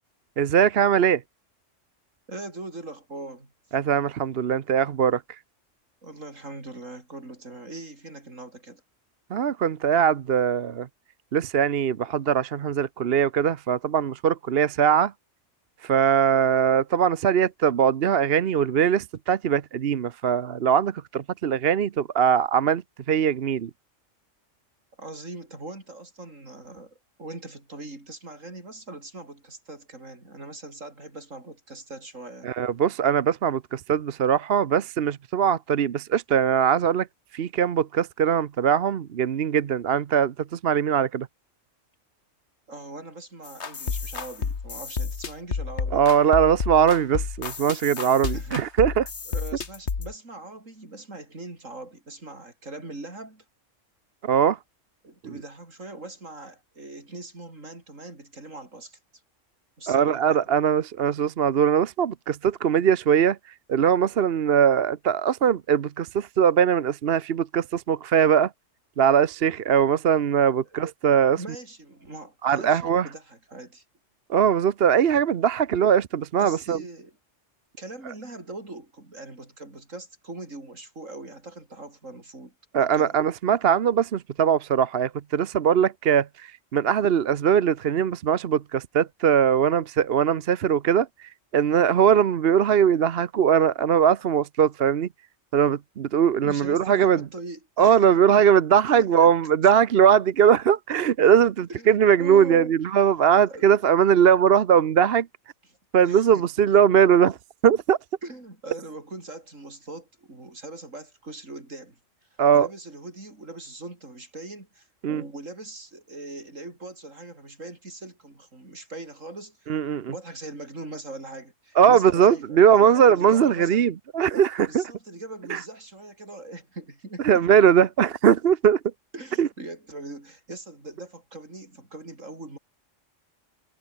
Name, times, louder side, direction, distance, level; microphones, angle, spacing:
voice 1, 0.4-1.2 3.7-5.2 9.3-10.9 11.3-15.1 15.8-22.8 23.1-23.7 32.4-37.1 37.3-41.3 45.9-49.1 54.2-54.6 59.9-63.4 63.7-68.5 69.0-71.4 72.4-73.1 74.3-76.8 82.7-86.3 86.7-91.1 91.5-95.1 95.5-97.2 97.8-105.3 105.9-107.4 107.6-108.0 112.4-112.7 115.0-115.2 119.7-120.1 121.8-124.9 125.5-125.6 127.2-128.8 129.4-129.5, right 8 dB, 55° right, 0.9 m, -20 dB
voice 2, 2.3-3.5 6.0-8.8 25.0-32.5 42.7-46.0 48.3-48.6 49.3-53.4 55.0-59.0 59.8-60.5 71.1-73.8 76.4-77.2 77.8-82.5 82.8-83.2 96.4-98.4 98.9-99.3 101.7-102.7 103.5-103.7 106.0-106.7 108.2-112.0 112.5-123.9 124.7-127.5 129.1-132.6, right 2 dB, 80° right, 5.7 m, -41 dB
sound 1, 43.4-50.1, left 5 dB, 60° left, 2.0 m, -31 dB
omnidirectional pair, 1.3 m